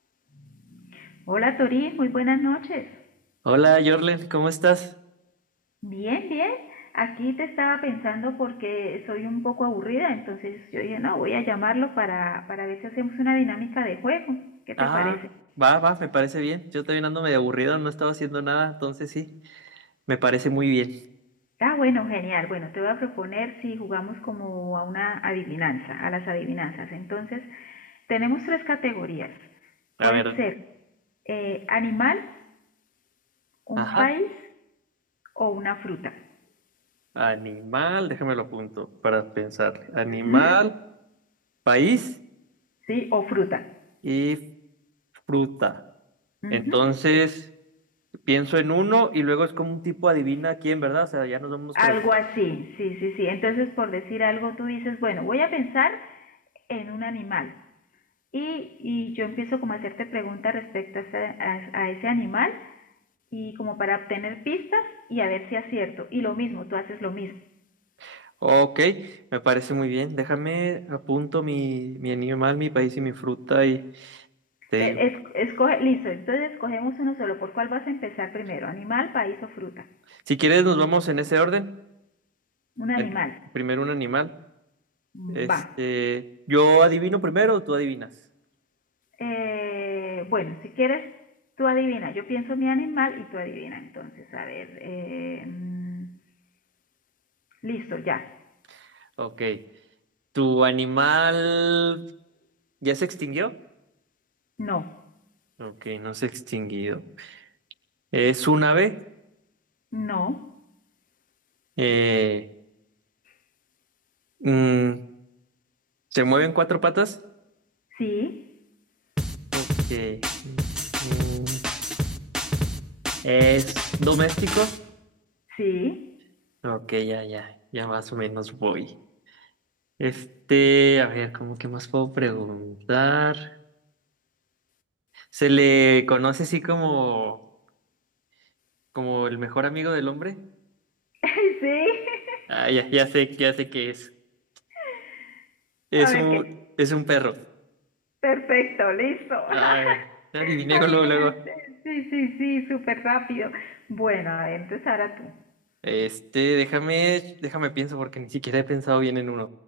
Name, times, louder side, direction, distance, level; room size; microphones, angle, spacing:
voice 1, 0.8-3.0 5.8-15.3 21.6-29.4 30.0-30.5 31.3-32.4 33.7-34.3 35.4-36.2 40.1-40.6 42.9-43.8 46.4-46.8 51.7-56.2 56.7-57.6 58.3-62.8 63.3-67.4 74.8-79.9 82.8-83.4 85.1-85.8 89.2-91.2 91.6-96.1 97.6-98.4 104.6-105.0 109.9-110.5 117.9-118.4 125.5-126.1 141.2-142.5 144.7-145.4 145.9-146.4 148.2-150.0 150.4-155.4, left 3 dB, 45° left, 1.0 m, -26 dB
voice 2, 3.4-4.9 14.8-15.2 15.6-19.6 20.1-20.9 30.0-30.3 33.8-34.1 37.1-40.7 41.7-42.1 44.0-44.4 45.3-45.8 46.5-47.4 48.3-51.9 68.0-74.2 74.7-75.0 80.3-81.7 83.0-83.1 83.5-84.3 85.3-85.5 85.8-88.1 99.2-99.6 100.3-102.0 102.8-103.5 105.6-107.4 108.1-109.0 111.8-112.4 114.4-115.0 116.1-117.2 119.5-120.7 121.0-121.6 123.2-124.7 126.6-128.9 130.0-130.2 130.5-133.5 135.3-137.4 138.9-140.4 142.5-144.1 145.9-146.4 146.8-147.4 149.5-149.9 150.3-151.4 155.8-159.5, right 3 dB, 65° right, 0.9 m, -22 dB
sound 1, 119.2-120.0 120.2-122.8 123.0-124.8, equal, 5° right, 1.2 m, -28 dB
21.5 x 19.0 x 8.7 m
head